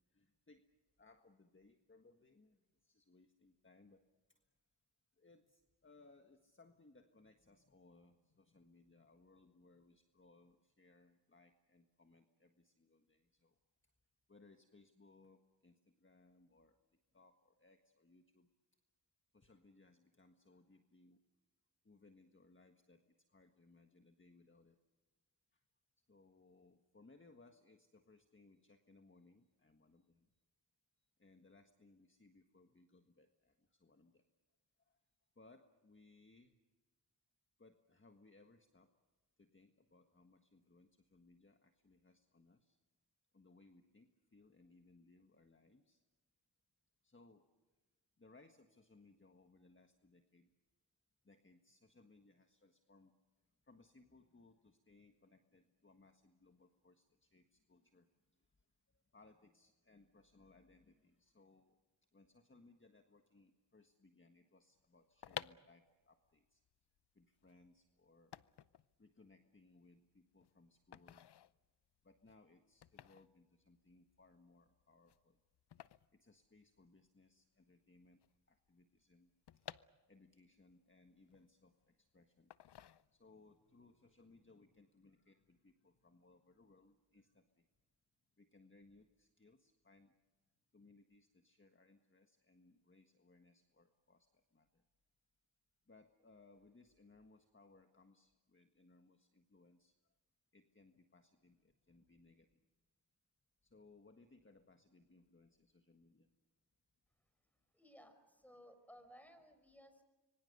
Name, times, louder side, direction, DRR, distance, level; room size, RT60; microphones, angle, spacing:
voice 1, 0.1-0.7 1.0-2.6 2.8-4.0 5.2-13.5 14.3-16.7 17.1-18.5 19.3-21.2 21.8-23.0 23.3-24.8 26.1-30.3 31.2-33.5 33.8-34.2 35.4-36.6 37.6-38.9 39.4-42.8 43.3-46.0 47.0-47.5 48.2-50.5 51.2-53.1 53.7-58.1 59.1-61.7 62.1-66.6 67.1-68.3 69.0-71.3 72.0-75.4 76.1-78.2 78.5-79.3 80.1-81.7 82.1-82.5 83.2-87.6 88.4-90.1 90.7-94.3 94.5-94.7 95.9-99.9 100.5-102.5 103.6-106.3, left 3 dB, 25° left, 6 dB, 1.6 m, -66 dB
sound 1, 65.0-77.1 77.4-77.5 77.6-80.5 80.9-81.9 82.5-83.5 83.8-84.1, left 10 dB, 65° left, 0.7 m, -54 dB
voice 2, 107.7-110.0, equal, 5° left, 8 dB, 5.0 m, -60 dB
26.0 x 23.5 x 6.7 m, 1.2 s
cardioid pair, 50°, 43 cm